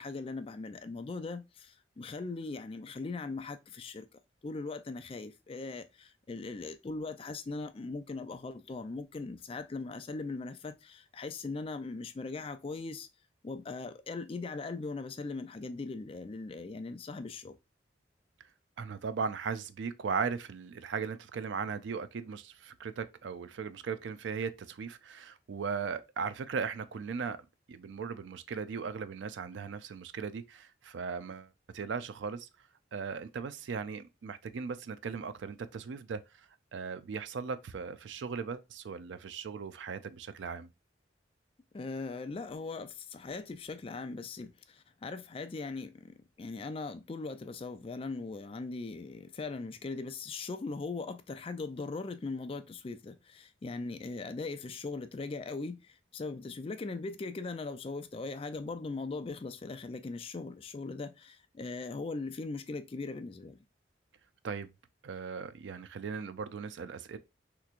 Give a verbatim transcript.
الحاجة اللي أنا باعملها، الموضوع ده مخلّي يعني مخلّيني على المَحَك في الشركة، طول الوقت أنا خايف آآ ال ال طول الوقت حاسس إن أنا ممكن أبقى غلطان، ممكن ساعات لمّا أسلِّم الملفات أحس إن أنا مش مراجعها كويس وأبقى قل إيدي على قلبي وأنا باسلِّم الحاجات دي لل لل يعني لصاحب الشغل. أنا طبعًا حاسس بيك وعارف ال الحاجة اللي أنت بتتكلم عنها دي، وأكيد مش فكرتك أو الفك المشكلة اللي بتتكلم فيها هي التسويف، وعلى فكرة إحنا كلنا بنمُر بالمشكلة دي، وأغلب الناس عندها نفس المشكلة دي، فما تقلقش خالص. آآ، أنت بس يعني محتاجين بس نتكلم أكتر، أنت التسويف ده آآ، بيحصل لك في في الشغل بس والّا في الشغل وفي حياتك بشكل عام؟ آآ لأ، هو في حياتي بشكل عام، بس عارف حياتي يعني يعني أنا طول الوقت باسوّف فعلًا وعندي فعلًا المشكلة دي، بس الشغل هو أكتر حاجة اتضرّرت من موضوع التسويف ده، يعني آآ أدائي في الشغل اتراجع أوي بسبب التسويف، لكن البيت كده، كده أنا لو سوّفت أو أي حاجة برضه الموضوع بيخلص في الآخر، لكن الشغل، الشغل ده آآ هو اللي فيه المشكلة الكبيرة بالنسبة لي. طيب آآ، يعني خلّينا ن برضه نسأل أسئلة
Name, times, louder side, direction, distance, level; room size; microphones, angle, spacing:
voice 1, 0.0-13.1 13.4-17.6 41.7-63.6, left 3 dB, 30° left, 0.4 m, -40 dB
voice 2, 18.8-27.4 27.7-32.5 32.9-40.7 64.4-64.7 65.0-67.2, right 5 dB, 85° right, 0.4 m, -38 dB
3.4 x 3.0 x 2.4 m
head